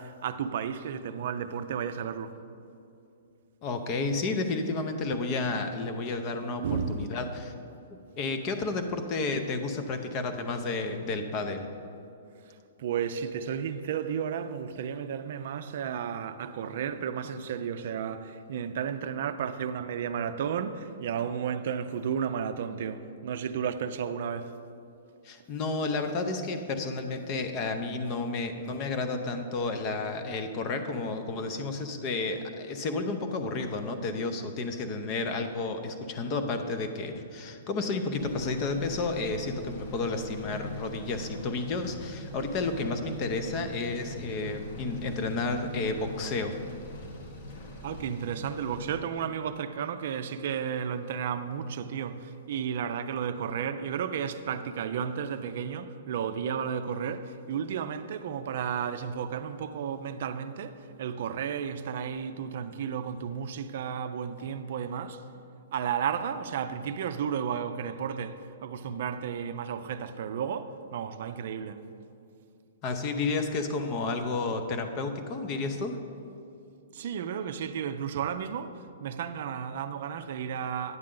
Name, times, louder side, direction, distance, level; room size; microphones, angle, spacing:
voice 1, 0.0-2.3 6.6-7.2 12.8-24.5 47.8-65.2 65.7-71.8 76.9-81.0, right 7 dB, 60° right, 0.4 m, -33 dB
voice 2, 3.6-7.5 8.2-11.7 25.2-46.5 72.8-76.0, left 3 dB, 35° left, 0.7 m, -31 dB
sound 1, 38.2-49.0, left 1 dB, 60° left, 1.2 m, -43 dB
9.5 x 7.5 x 3.8 m
hypercardioid pair, 135°, 0 cm